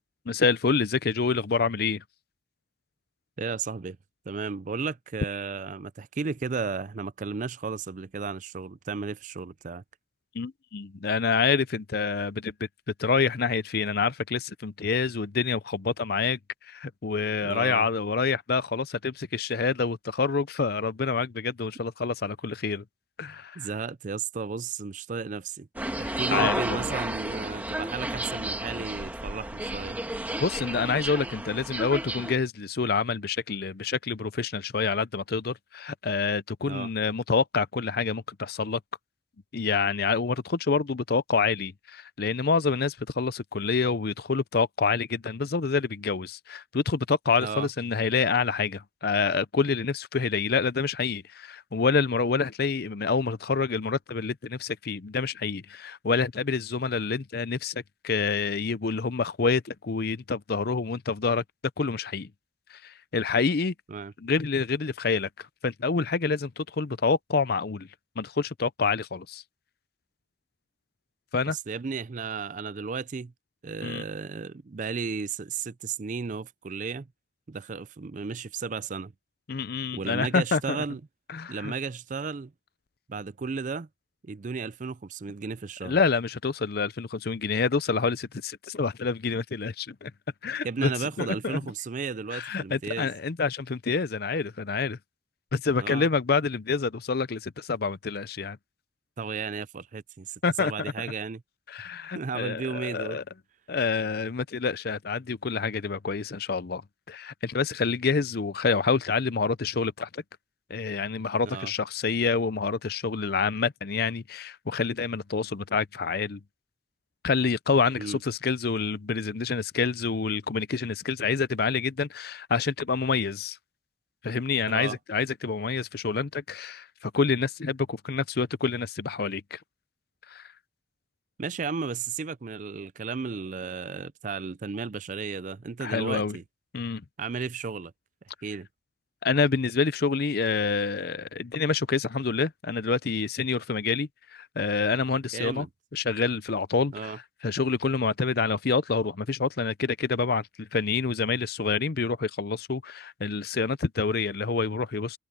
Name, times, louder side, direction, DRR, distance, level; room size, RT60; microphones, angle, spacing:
voice 1, 0.3-2.0 10.3-12.7 13.0-16.4 16.7-22.8 23.2-23.7 26.0-27.0 30.4-38.8 39.5-61.4 61.8-62.3 62.7-63.7 64.2-67.9 68.2-69.4 71.3-71.6 73.8-74.0 79.5-80.8 81.3-81.7 85.8-90.1 90.4-91.6 92.3-95.0 95.5-98.6 100.4-100.9 101.7-103.2 103.7-106.8 107.1-110.2 110.7-116.4 117.2-123.6 124.2-129.6 130.3-130.5 135.8-136.4 136.7-137.0 139.2-145.7 145.9-147.2 147.4-155.2, left 5 dB, 55° left, 0.6 m, -27 dB
voice 2, 3.4-4.0 4.3-9.8 17.4-17.8 23.6-25.7 26.0-30.0 36.7-36.9 47.4-47.7 63.9-64.1 71.5-73.3 73.6-77.1 77.5-79.1 79.9-81.0 81.5-82.5 83.1-83.9 84.2-86.0 90.6-93.1 95.8-96.1 99.2-101.4 102.1-103.2 111.5-111.7 118.0-118.2 124.7-125.0 131.4-136.4 137.2-137.9 138.4-138.7 145.3-145.7 146.9-147.2, right 5 dB, 40° right, 0.4 m, -34 dB
sound 1, 25.8-32.4, right 1 dB, 10° right, 1.3 m, -32 dB
open air
head